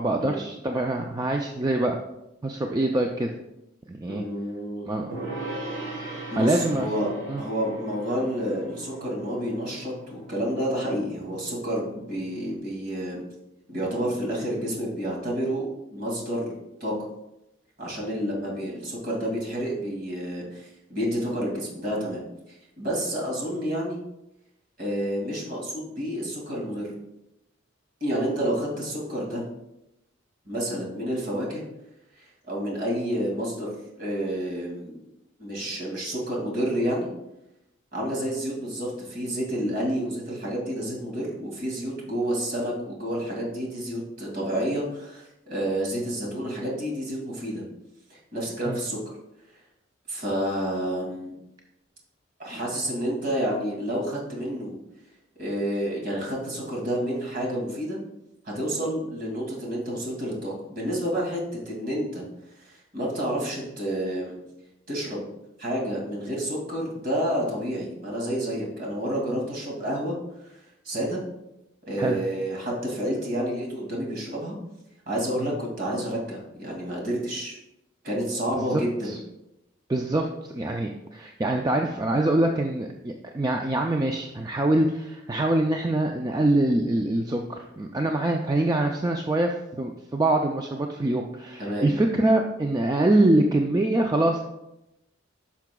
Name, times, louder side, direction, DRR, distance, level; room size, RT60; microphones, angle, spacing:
voice 1, 0.0-2.0 2.4-3.3 3.9-4.2 4.9-5.1 6.2-6.9 7.3-7.4 48.7-48.9 72.0-72.2 75.4-75.5 78.6-79.2 79.9-94.4, right 1 dB, 20° right, 2 dB, 0.4 m, -24 dB
voice 2, 4.0-4.9 6.3-7.1 7.4-13.2 13.7-16.5 16.8-16.9 17.8-22.2 22.8-24.0 24.8-26.9 28.0-29.4 30.5-31.6 32.5-33.7 34.0-35.0 35.4-37.1 37.9-47.6 48.1-49.0 50.1-51.3 52.4-54.8 55.4-58.0 58.4-62.2 62.6-64.4 64.9-65.3 65.6-70.1 70.8-71.2 71.9-74.5 75.1-77.6 78.0-79.2 91.6-91.9, equal, 45° right, -3 dB, 2.4 m, -29 dB
Gong, 5.1-12.5, right 2 dB, 70° right, 1.4 m, -39 dB
10.5 x 5.8 x 2.3 m, 0.89 s
head